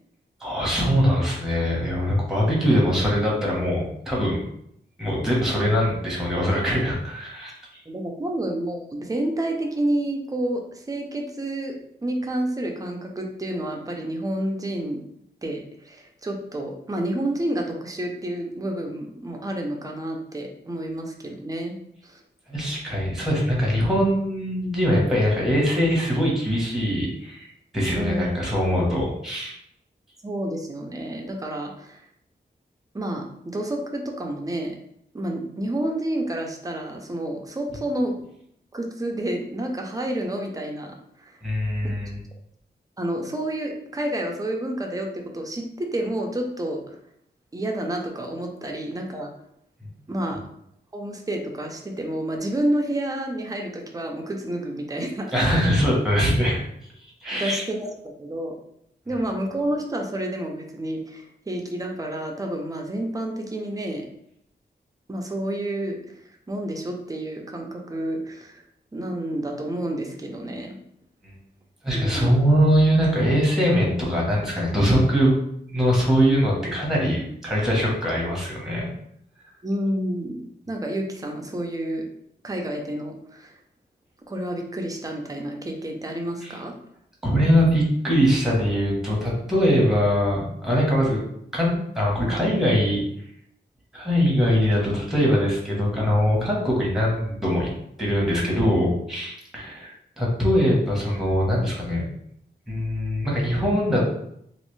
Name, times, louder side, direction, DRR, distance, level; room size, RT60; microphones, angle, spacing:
voice 1, 0.4-4.4 5.0-7.8 22.5-29.6 41.4-42.1 55.3-56.6 57.2-57.6 71.8-75.3 75.7-78.9 86.4-86.6 87.2-91.2 91.5-93.0 93.9-97.7 98.0-102.0 102.7-104.0, equal, ahead, -4 dB, 1.0 m, -22 dB
voice 2, 7.9-11.7 12.0-15.0 15.4-21.8 22.0-22.2 28.0-28.3 30.2-32.0 32.9-34.8 35.1-38.1 38.7-41.4 43.0-46.8 47.5-49.3 50.1-50.4 50.9-55.6 57.4-58.5 59.1-64.1 65.1-66.0 66.5-68.6 68.9-70.8 71.9-72.3 79.6-82.0 82.4-83.6 84.3-86.7, right 1 dB, 20° right, 2 dB, 0.5 m, -29 dB
3.1 x 2.5 x 3.1 m, 0.73 s
wide cardioid pair, 145°, 19 cm